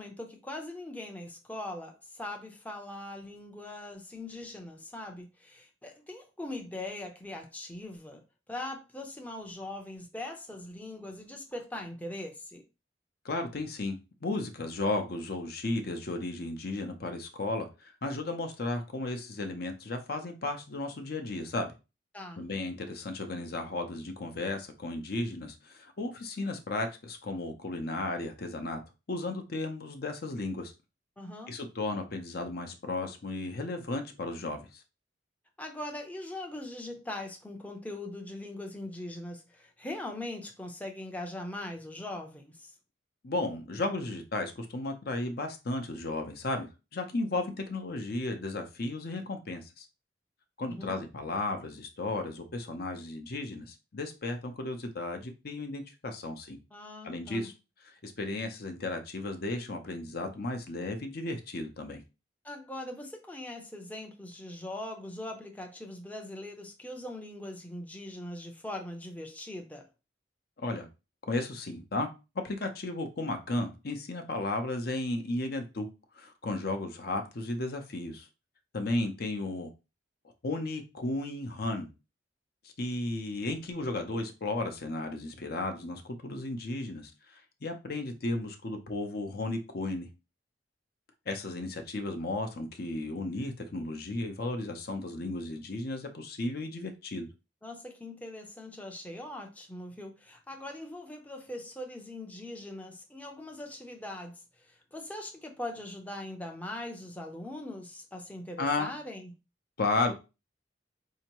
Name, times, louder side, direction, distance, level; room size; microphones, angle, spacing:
voice 1, 0.0-8.2 8.5-12.6 22.1-22.4 31.2-31.5 35.6-42.7 50.7-51.0 56.7-57.5 62.4-69.9 97.6-109.3, left 1 dB, 10° left, 0.5 m, -41 dB
voice 2, 13.2-21.7 22.4-28.8 29.1-30.7 31.5-34.8 43.2-49.9 50.6-56.6 57.0-57.5 57.8-62.0 70.6-70.9 71.3-72.1 72.3-75.9 76.2-78.3 78.7-79.7 80.4-81.9 82.8-90.1 91.3-97.3 108.6-108.9 109.8-110.1, left 2 dB, 55° left, 0.7 m, -34 dB
4.4 x 2.8 x 2.9 m
head